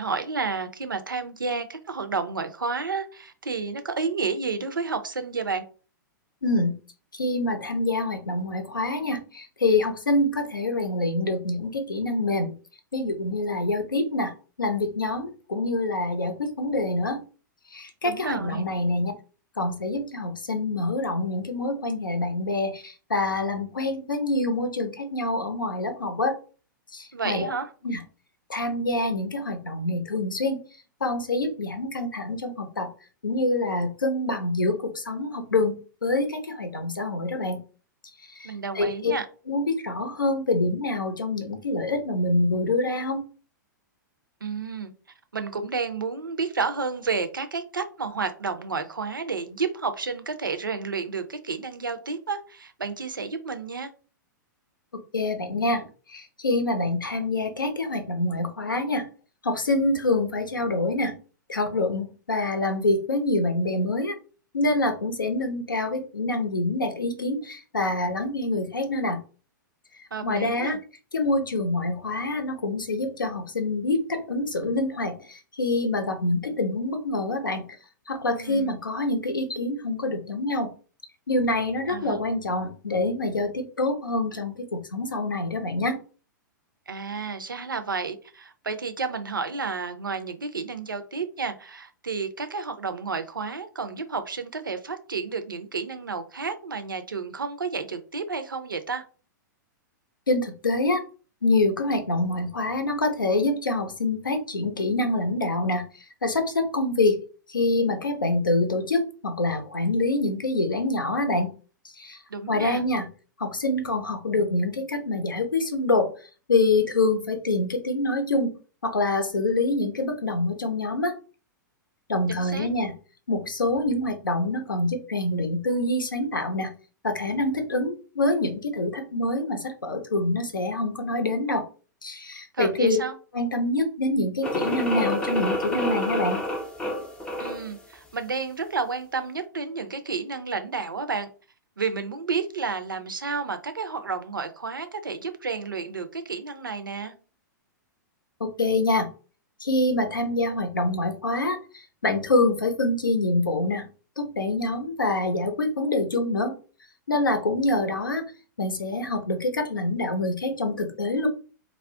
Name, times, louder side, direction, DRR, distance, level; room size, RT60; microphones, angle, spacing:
voice 1, 0.0-5.6 18.0-18.7 27.1-27.7 38.4-39.3 44.4-44.9 45.3-53.9 70.1-70.8 78.3-78.8 81.9-82.3 86.9-99.0 112.3-112.8 122.3-122.7 132.5-133.2 137.4-141.3 141.8-147.1, right 4 dB, 85° right, 9 dB, 0.5 m, -31 dB
voice 2, 6.4-6.7 7.1-12.5 12.9-14.3 14.6-17.2 17.7-19.1 19.6-26.4 26.9-27.5 27.8-28.0 28.5-30.6 31.0-32.9 33.2-37.6 38.4-39.1 39.5-43.3 55.1-59.0 59.4-61.2 61.5-64.2 64.5-69.2 70.2-70.8 71.1-77.6 78.1-80.7 81.3-86.0 100.3-101.0 101.4-105.8 106.2-107.2 107.5-111.5 112.0-112.2 112.5-113.1 113.4-116.2 116.5-118.5 118.8-121.1 122.1-122.9 123.3-126.7 127.0-131.7 132.0-133.0 133.3-136.4 148.4-149.1 149.6-153.8 154.2-156.5 157.1-158.2 158.6-161.3, left 2 dB, 85° left, 6 dB, 0.6 m, -26 dB
sound 1, 134.4-137.7, equal, 10° left, 0.5 m, -28 dB
2.3 x 2.1 x 3.5 m, 0.37 s
figure-of-eight pair, 110°, 11 cm